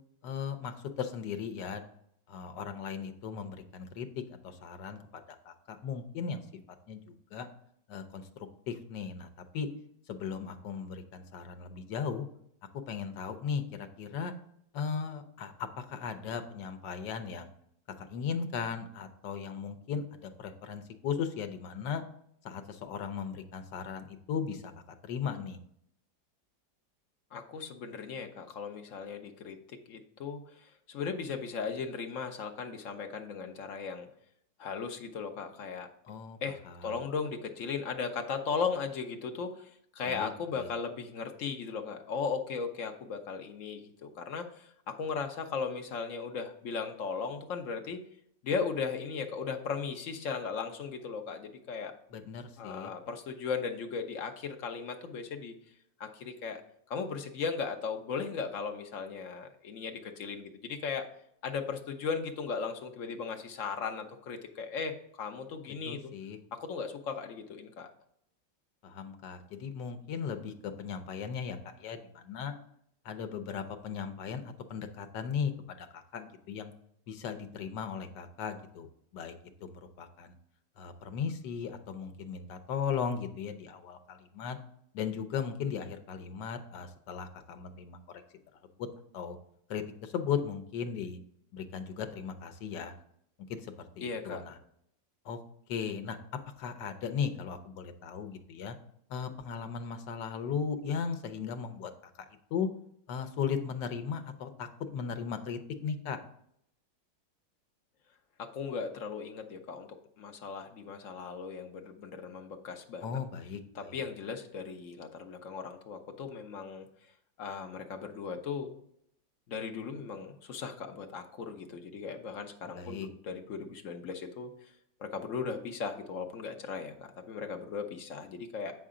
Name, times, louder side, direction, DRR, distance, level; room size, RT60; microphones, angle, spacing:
voice 1, 0.2-1.8 2.3-6.4 6.9-7.5 7.9-8.3 8.7-9.3 9.5-9.7 10.1-12.3 12.9-14.3 14.7-17.5 18.0-22.0 22.4-24.7 25.0-25.6 36.0-36.4 36.7-36.9 40.0-40.7 52.1-52.9 65.9-66.4 68.8-72.5 73.0-76.7 77.1-78.9 79.1-79.3 79.6-80.3 80.8-84.6 84.9-88.2 88.8-88.9 89.1-89.4 89.7-91.2 91.5-92.9 93.5-94.6 95.2-95.4 95.7-96.2 96.6-98.8 99.1-101.9 102.5-102.7 103.1-106.2 113.0-114.0 122.8-123.1, left 6 dB, 75° left, 8 dB, 1.4 m, -37 dB
voice 2, 27.3-29.6 29.9-34.1 34.6-35.9 36.4-48.0 48.4-51.9 52.6-55.5 56.0-56.6 56.9-61.1 61.4-66.1 66.5-67.9 94.0-94.4 108.5-109.9 110.2-113.2 113.7-116.9 117.4-118.8 119.5-124.5 125.0-128.7, left 5 dB, 60° left, 5 dB, 0.9 m, -37 dB
7.6 x 5.9 x 3.7 m, 0.72 s
omnidirectional pair, 2.0 m